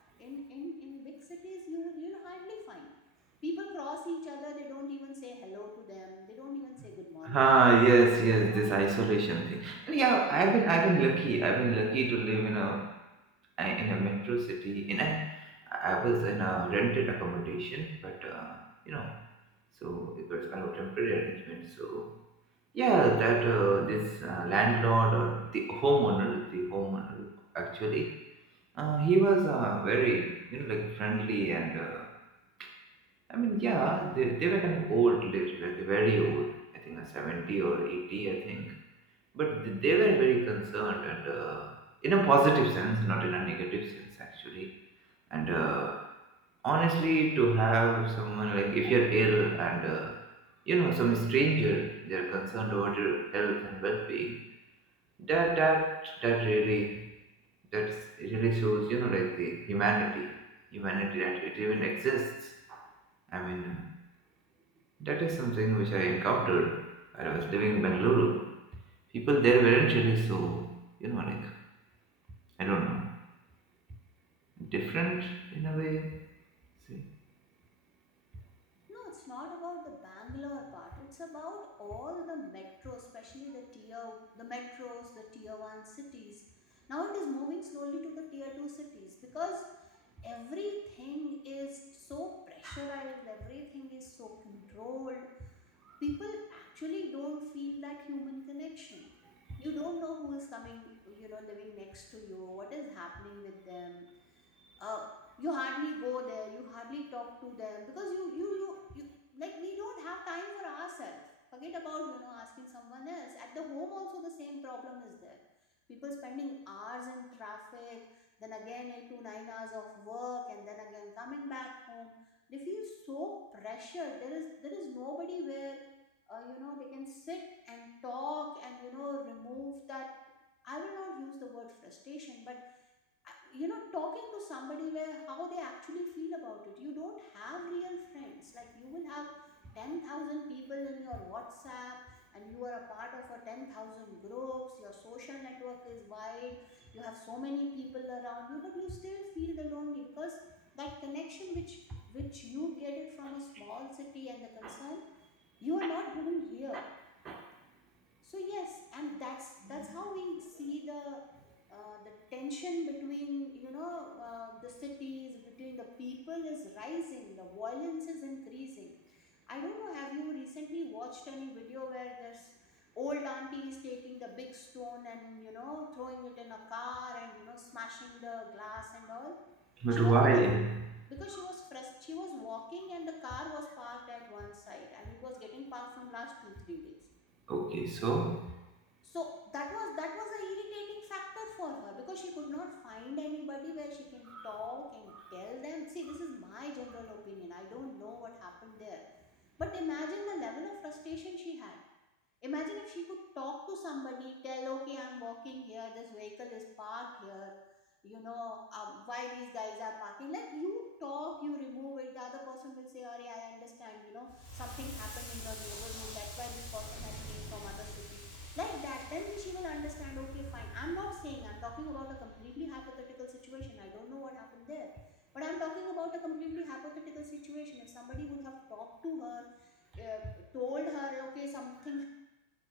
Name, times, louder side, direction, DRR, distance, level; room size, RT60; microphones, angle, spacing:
voice 1, 0.2-2.9 3.4-7.5 8.5-9.0 10.1-10.5 78.9-86.4 86.7-89.7 90.2-95.3 96.0-99.1 99.6-104.0 104.8-105.1 105.4-109.0 109.3-111.2 111.5-115.4 115.9-118.0 118.4-122.1 122.5-125.8 126.3-130.1 130.6-132.6 133.2-139.3 139.7-142.0 142.3-150.4 150.7-151.8 152.1-155.0 155.6-156.9 158.2-161.2 161.7-172.5 173.0-179.4 179.9-180.4 181.1-187.0 189.0-199.0 199.6-201.8 202.4-207.5 208.0-218.2 218.6-224.9 225.3-229.4 230.0-232.0, left 2 dB, 30° left, 0 dB, 0.7 m, -42 dB
voice 2, 7.2-12.9 13.6-15.3 15.7-18.6 18.9-19.1 19.8-22.1 22.7-28.1 28.8-32.1 32.6-32.7 33.3-38.7 39.3-41.7 42.0-44.7 45.3-46.0 46.6-50.2 50.7-54.4 55.3-57.0 57.7-60.3 60.7-62.8 63.3-63.9 65.0-66.9 67.1-68.5 69.1-70.7 71.0-71.6 72.6-73.1 74.6-76.2 76.9-77.0 92.7-92.8 95.9-96.0 157.3-157.4 179.8-180.7 187.5-188.5 194.3-194.5, right 3 dB, 30° right, 2 dB, 0.5 m, -28 dB
Crackle, 214.3-223.2, equal, 75° left, 1.5 m, -46 dB
3.9 x 2.9 x 2.3 m, 0.99 s
figure-of-eight pair, 90°, 0 cm